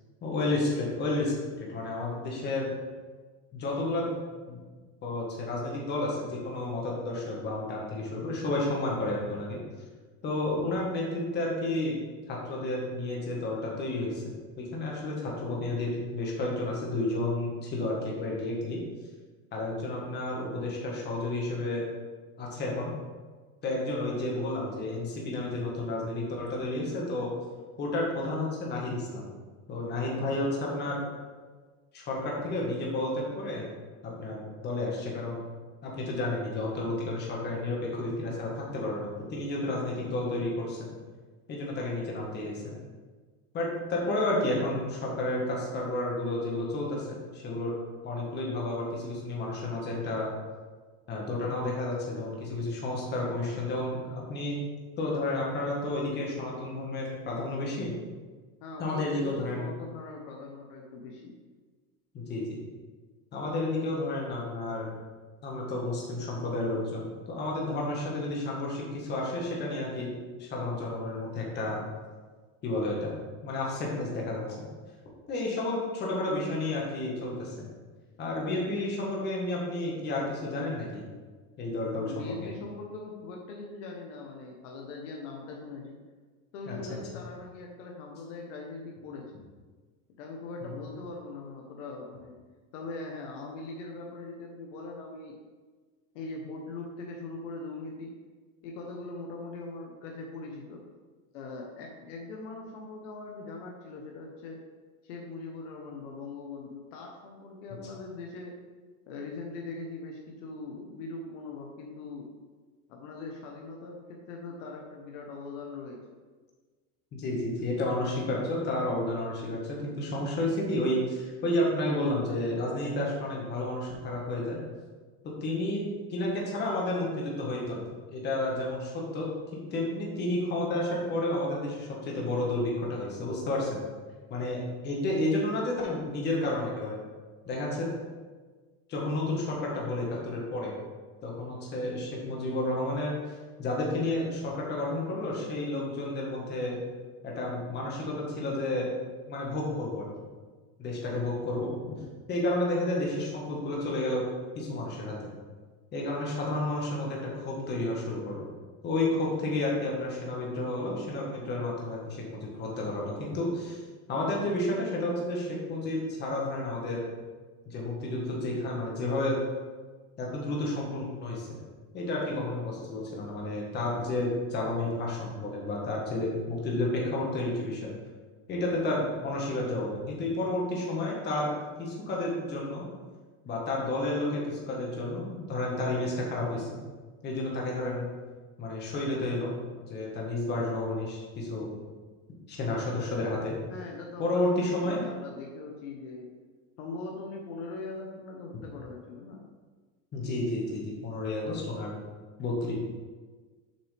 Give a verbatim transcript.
Well well respected, মানে আমাদের দেশের যতগুলা ব- হচ্ছে রাজনৈতিক দল আছে, যে কোনো মতাদর্শের বাম ডান থেকে শুরু করে সবাই সম্মান করে আর কি ওনাকে। তো ওনার নেতৃত্বে আর কি ছাত্রদের নিয়ে যে দলটা তৈরি হয়েছে, ওইখানে আসলে ছাত্র প্রতিনিধির বেশ কয়েকজন আছে, দুইজন ছিল আর কি একবারে ডিরেক্টলি, আর একজন আপনার উপদেষ্টার সহযোগী হিসেবে আছে এখন। তো একজন ওই যে বললাম যে এনসিপি নামে যে নতুন রাজনৈতিক দলটা তৈরি হয়েছে, তো ওটার প্রধান হচ্ছে নাহিদ ইসলাম। তো নাহিদ ভাই হচ্ছে আপনার সরকার থেকে নিজে পদত্যাগ করে আপনার দলে আসছে, কারণ আপনি তো জানেনই যে অন্তর্বর্তীকালীন সরকারের নিরপেক্ষ ব্যক্তিরা ছাড়া থাকতে পারবে না। তো তিনি যেহেতু রাজনৈতিক দল তৈরি করছে, এই জন্য তাকে নিচে নামতেই হয়েছে। বাট তারপরেও আর কি এখন সরকারের কাজ কারবার গুলো যেগুলো চলতেছে, সেগুলোর অনেকগুলোই ভালো, আবার কিছু কিছু নিয়ে মানুষের মাঝে একটা আহ, দোটানাও দেখা যাচ্ছে। যেমন কিছু কিছু সংস্কার কমিশন, যেমন আপনি তো ধরেন আপনারা তো ওইদিকে সনাতন ধর্মের প্রাধান্য বেশি, হ্যাঁ, আমাদের আমাদের এদিকেও দেশে ধরেন। সনাতন ধর্মের প্রাধান্যটা একটু বেশি। জি জি, আমাদের এদিকেও ধরেন আপনার, আমরা তো মুসলিম সম্প্রদায়ের লোকজন, তো আমাদের ধর্মের সাথে যদি সাংঘর্ষিক কিছু আসে সেটা নিয়ে আর কি সাধারণ জনগণের মধ্যে একটা কি বলে এটা, মানে আপসেটনেস দেখা যাচ্ছে। তো এই সকল ছোটখাটো বিষয় নিয়ে আর কি চলতেছে। আর বিএনপি সম্পর্কে এমনি আপনি কি আর কিছু জানেন নাকি, এই দল টল সম্পর্কে? বিএনপি সম্পর্কে আমি খুব একটা কিছু জানি না, মানে খালেদা জিয়ার নামটা শুনেছি। তবে আচ্ছা শুনেছি আচ্ছা। তারা নাকি এককালে সাম্প্রদায়িক রাজনীতি করেছে। এটা আমি খুব একটা হুম। বলতে পারবো না, আমি অতটা মানে। তবে হ্যাঁ, আওয়ামী লীগের ব্যাপারে যদি আপনি বলেন, আমি এই যে ভোট লুট থেকে শুরু করে দুর্নীতি, এই কথাগুলো মোটামুটি আমার কাছে পরিচিত। আহ, এক একজন মানুষ সম্পর্কে আমার একটু জানার ছিল, সেটা হচ্ছে শেখ মুজিবুর রহমান বা বঙ্গবন্ধু। তার সম্পর্কে আচ্ছা। আপনাদের দেশে রিসেন্টলি দেখেছি বেশ কিছু বিরূপ মনোভাব, কিন্তু আপনাদের স্বাধীনতার ক্ষেত্রে তো তার একটা বিরাট অবদান রয়েছে। জি জি জি, এটা অনস্বীকার্য, তার অবদান অনস্বীকার্য, কিন্তু সমস্যা হয়েছে কি, ওই ওই যে আপনাকে বললাম যে রাজনীতিতে আসলে অনেক ভালো মানুষের খারাপ হয়ে যায়। তো তিনি, তিনাকে ছাড়া আমাদের মুক্তিযুদ্ধ হইতো না, এটা যেমন সত্য, ঠিক তেমনি তিনি ক্ষমতায় আসার পরেও আমাদের দেশের সবচেয়ে বড় দুর্ভিক্ষটা হয়েছে, বুঝতে পারছেন? মানে এটা এই জন্য না যে তার নিজের কারণে, একেবারে দেখা যাচ্ছে যখন নতুন সরকারটা হলো একাত্তরের পরে, তখন হচ্ছে শেখ মুজিবুর রহমানের যাদেরকে নিয়ে সরকারটা গঠন করলো, সেই লোকজনদের মধ্যে একটা মানসিকতা ছিল যে মানে ভোগ করব আর কি, দেশটাকে ভোগ করব। এই কারণে দেখা যায় দেশের সম্পদগুলো চলে গেল কিছু মানুষের হাতে। এই কারণে সাধারণ মানুষের মধ্যে একটা ক্ষোভ তৈরি হওয়া শুরু করলো। তো ওই ক্ষোভ থেকেই আর কি আপনার সেনা বিদ্রোহ হলো, সেনা বিদ্রোহের মাধ্যমে আর কি শেখ মুজিবকে হত্যা করা হলো। কিন্তু আমাদের যে বিষয়টা সেটা হচ্ছে যে শেখ মুজিব ছাড়া ধরেন আমাদের যে মুক্তিযুদ্ধ যেখানে মানে যেভাবে এত দ্রুত সম্পূর্ণ হয়েছে, এটা আর কি কখনোই পসিবল ছিল না। মানে তার যে জ্বালাময়ী ভাষণ বলেন বা তার যে মুক্তিযুদ্ধের প্রেক্ষাপট তৈরির যে বিষয়, এটাতে তার অনস্বীকার্য অবদান। কিন্তু এই পরবর্তী সময়ে তার কিছু কাজের জন্য বা তার দলের লোকের কিছু কাজের জন্য ধরেন তার ইমেজটা খারাপ হয়েছে। এই জন্য তাকে ধরেন মানে শহীদ হতে হলো, যে তার নিজ বাসভবনে কিছু সেনা সদস্যদের হাতে। হ্যাঁ, এটা তো আমরা পরবর্তী শুনেছি, সময়ে আমরা দেখেওছি যে সম্ভবত উনি পনেরোই আগস্ট ওনাকে হত্যা করা হয়েছিল না? জি জি জি জি, পনেরোই আগস্ট ওনার বত্রিশ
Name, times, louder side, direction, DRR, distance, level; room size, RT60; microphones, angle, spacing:
voice 1, 0.2-2.7 3.5-4.2 4.5-4.6 5.0-9.6 10.2-12.0 12.3-18.8 19.5-21.8 22.4-22.9 23.6-27.3 27.8-29.3 29.7-31.0 31.9-33.7 34.0-35.5 35.8-40.9 41.5-42.7 43.5-47.8 48.0-50.3 51.1-54.6 55.0-57.9 58.8-59.7 62.1-62.6 63.3-64.9 65.4-70.1 70.4-71.8 72.6-73.1 73.4-74.7 75.3-77.7 78.2-81.0 81.6-82.5 86.7-86.8 90.6-90.7 117.1-124.6 125.4-125.8 126.1-127.8 128.1-129.3 129.7-133.8 134.3-137.0 137.5-137.9 138.9-140.7 141.2-143.1 143.6-146.8 147.2-148.9 149.3-150.0 150.8-152.0 152.3-154.2 154.5-155.3 155.9-158.5 158.8-163.8 164.1-167.0 167.7-169.4 170.2-171.6 171.9-177.9 178.5-181.5 181.8-182.9 183.4-186.8 187.2-188.0 188.6-189.5 189.8-191.7 192.5-193.6 194.2-195.0 200.1-201.9 202.4-202.7, left 2 dB, 25° left, -3 dB, 1.5 m, -31 dB
voice 2, 58.6-61.3 82.0-86.0 86.5-89.4 90.2-92.4 92.7-95.4 96.1-98.1 98.6-100.8 101.3-104.6 105.0-108.6 109.1-112.3 112.9-116.0 193.7-196.3 196.8-199.4, left 3 dB, 60° left, 0 dB, 1.1 m, -41 dB
7.2 x 5.9 x 3.4 m, 1.4 s
supercardioid pair, 165°, 42 cm